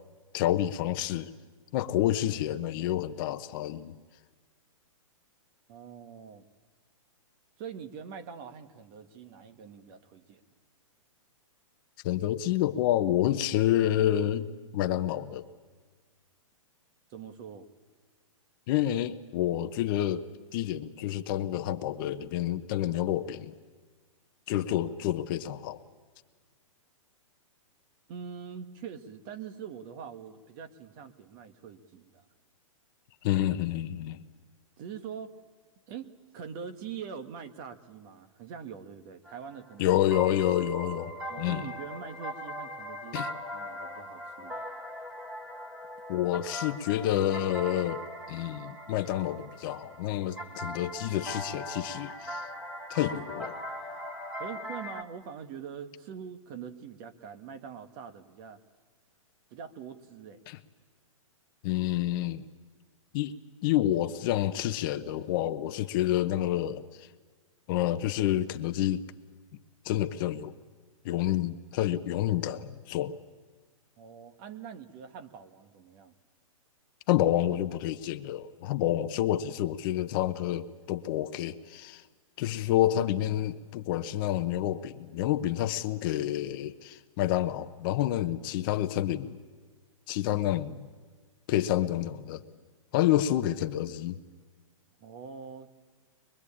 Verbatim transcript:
调理方式，那口味吃起来呢也有很大的差异。哦，所以你觉得麦当劳和肯德基哪一个你比较推荐？肯德基的话，我会吃麦当劳的，怎么说？因为我觉得第一点就是它那个汉堡的里面那个牛肉饼就是做做的非常好。嗯，确实，但是是我的话，我比较倾向点麦脆鸡啦。嗯嗯嗯嗯，只是说，哎，肯德基也有卖炸鸡吗？很像有，对不对？台湾的肯德基有有有有有，哦，那你觉得麦脆鸡和肯德基的炸鸡哪个比较好吃呢？我是觉得嗯麦当劳的比较好，那么肯德基的吃起来其实太油了。哎，会吗？我反而觉得似乎肯德基比较干，麦当劳炸的比较比较多汁哎。嗯，依依我这样吃起来的话，我是觉得那个呃，就是肯德基真的比较有油腻，它有油腻感很重。哦，啊，那你觉得汉堡王怎么样？汉堡王我就不推荐了，汉堡王我吃过几次，我觉得它那个都不 OK。就是说它里面不管是那种牛肉饼，牛肉饼它输给麦当劳，然后呢，你其他的餐点，其他那种配餐等等的，它又输给肯德基。哦，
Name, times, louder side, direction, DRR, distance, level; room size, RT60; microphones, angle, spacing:
voice 1, 0.3-1.3 1.7-3.9 12.0-14.5 14.7-15.5 18.7-20.2 20.5-23.5 24.5-25.8 33.2-34.2 39.8-41.1 41.4-41.6 43.1-43.3 46.1-52.4 52.9-53.6 60.5-60.6 61.6-62.4 63.1-63.3 63.6-67.1 67.7-69.0 69.8-70.5 71.0-73.1 77.1-82.0 82.4-89.4 90.1-90.9 91.5-92.4 92.9-94.2, left 12 dB, 40° left, 10 dB, 1.0 m, -28 dB
voice 2, 5.7-6.5 7.6-10.4 17.1-17.7 28.1-32.3 34.8-35.3 35.9-39.9 41.3-44.6 54.4-58.6 59.5-60.4 74.0-76.1 95.0-95.7, right 7 dB, 40° right, 8 dB, 1.7 m, -43 dB
sound 1, 39.3-55.0, equal, 5° right, 2.0 m, -40 dB
23.5 x 22.5 x 8.7 m, 1.4 s
hypercardioid pair, 140°, 17 cm